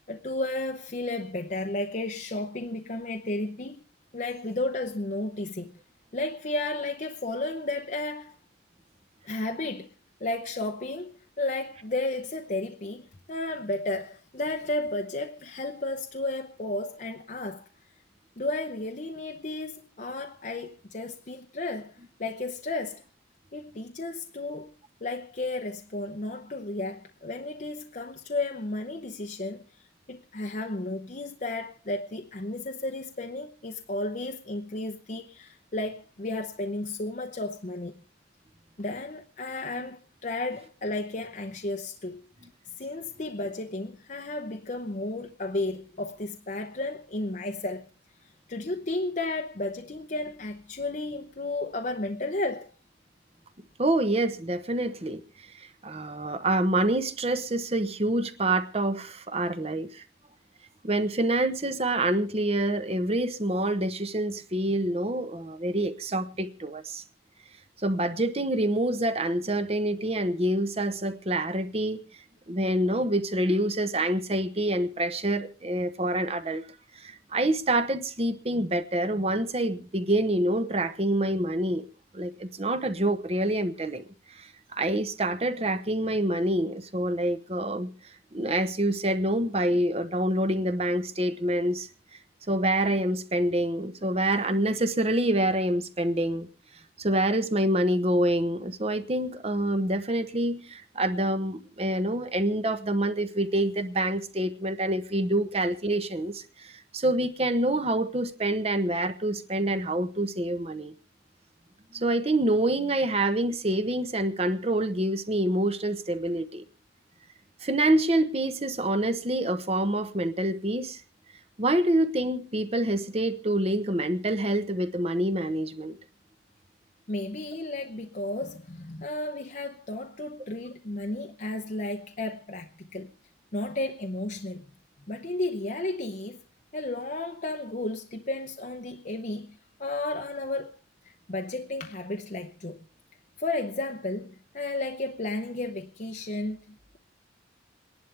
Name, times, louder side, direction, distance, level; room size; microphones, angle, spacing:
voice 1, 0.1-3.8 4.1-5.8 6.1-8.4 9.2-9.9 10.2-17.7 18.4-21.9 22.2-23.0 23.5-24.7 25.0-37.9 38.8-42.3 42.8-47.9 48.2-52.7 127.1-133.1 133.5-134.6 135.1-136.4 136.7-140.8 141.0-142.8 143.4-147.0, left 2 dB, 40° left, 0.8 m, -33 dB
voice 2, 53.8-60.0 60.8-67.0 67.8-72.0 72.5-76.6 77.0-81.8 82.1-84.0 84.3-87.9 88.3-91.9 92.5-96.5 97.0-110.9 111.9-116.6 117.6-121.0 121.6-126.0, right 1 dB, 30° right, 1.0 m, -27 dB
28.0 x 11.0 x 3.4 m
head